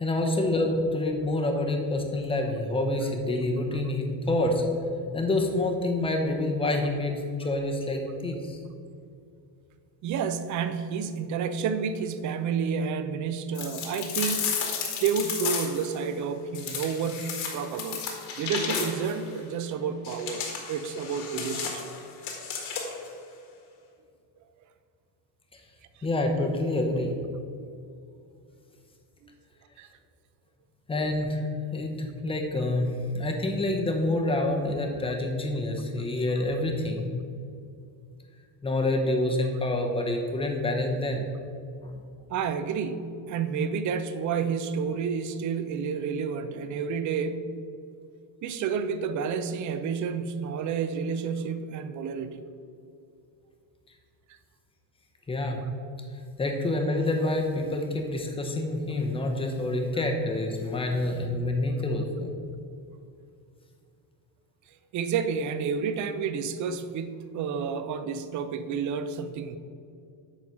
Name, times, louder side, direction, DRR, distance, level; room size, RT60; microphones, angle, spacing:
voice 1, 0.0-4.6 5.1-7.1 7.4-8.6 25.5-25.6 26.0-27.1 30.9-31.4 31.7-32.9 33.1-37.1 38.6-41.3 41.8-41.9 55.3-55.6 56.4-62.3, left 2 dB, 10° left, 3 dB, 0.6 m, -27 dB
voice 2, 10.0-14.4 15.0-18.0 18.4-21.9 29.2-29.3 29.8-29.9 42.3-47.5 48.4-52.4 64.9-69.6, right 6 dB, 40° right, 11 dB, 0.4 m, -30 dB
sound 1, 13.5-15.9 16.5-19.2 20.0-23.1, left 6 dB, 75° left, 1.7 m, -33 dB
9.0 x 4.1 x 6.1 m, 2.4 s
cardioid pair, 170°, 47 cm